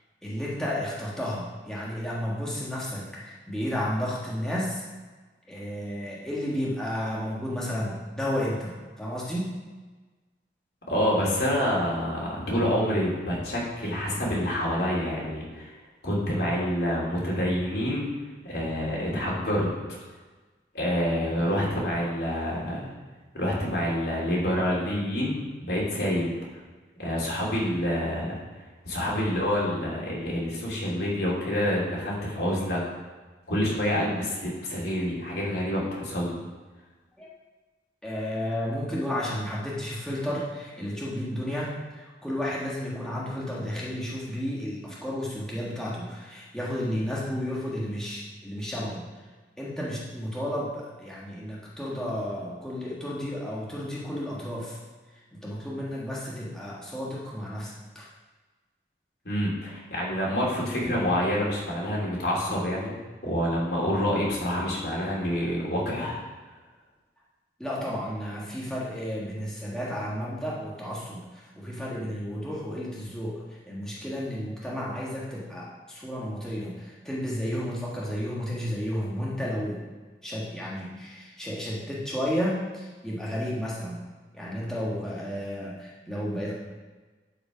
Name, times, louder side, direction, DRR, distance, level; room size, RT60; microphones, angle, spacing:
voice 1, 0.2-4.8 5.5-9.5 37.2-37.3 38.0-41.7 42.0-49.0 49.6-54.8 55.3-58.1 67.6-79.8 80.2-84.0 84.3-86.5, equal, 5° left, -7 dB, 1.4 m, -32 dB
voice 2, 10.9-15.8 16.0-18.1 18.4-19.7 20.7-22.9 23.3-26.3 27.0-28.4 28.8-32.8 33.5-36.4 59.2-63.0 63.2-66.2, equal, 70° left, -5 dB, 3.0 m, -27 dB
11.0 x 5.1 x 5.0 m, 1.3 s
head